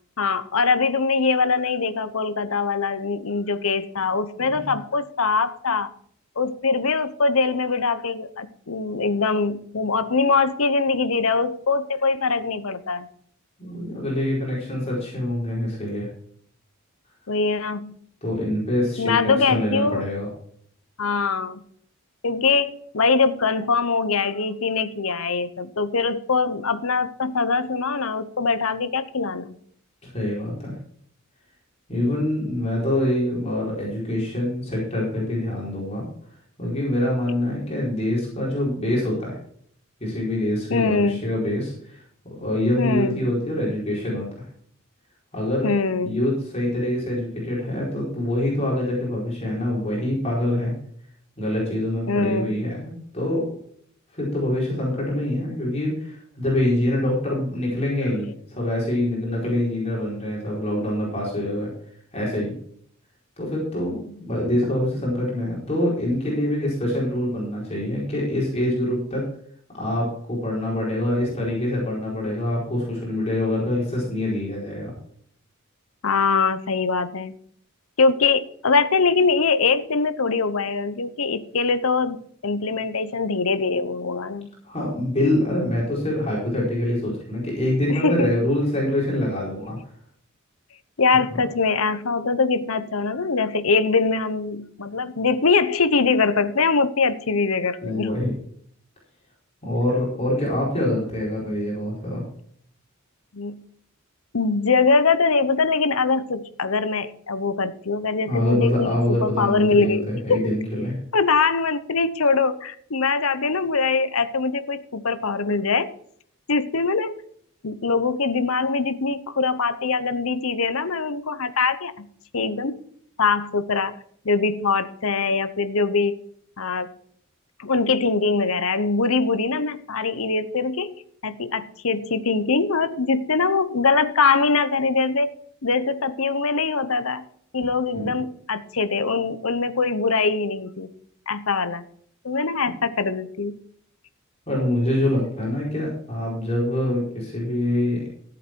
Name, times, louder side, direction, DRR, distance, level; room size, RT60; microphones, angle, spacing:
voice 1, 0.2-5.9 6.4-13.1 17.3-18.0 19.0-20.0 21.0-21.6 22.2-29.5 40.7-41.2 42.8-43.2 45.6-46.2 52.1-52.5 76.0-77.3 78.0-84.5 87.9-88.3 91.0-98.1 103.3-103.6 104.3-110.5 111.1-115.9 116.5-117.1 117.6-122.1 122.3-122.7 123.2-123.9 124.2-126.2 126.6-126.9 127.6-130.9 131.2-135.3 135.6-137.2 137.5-140.9 141.3-141.8 142.2-143.6, left 4 dB, 80° left, 12 dB, 0.9 m, -22 dB
voice 2, 4.4-4.7 13.6-16.1 18.2-20.3 30.0-30.7 31.9-36.1 36.6-39.4 40.0-42.0 42.3-44.5 45.3-45.7 46.0-50.7 51.4-53.5 54.1-61.7 62.1-62.5 63.4-69.2 69.7-74.9 84.6-89.8 97.8-98.3 99.6-102.2 108.3-111.0 137.9-138.1 144.5-148.1, left 1 dB, 30° left, -4 dB, 4.6 m, -25 dB
14.0 x 8.1 x 4.6 m, 0.62 s
head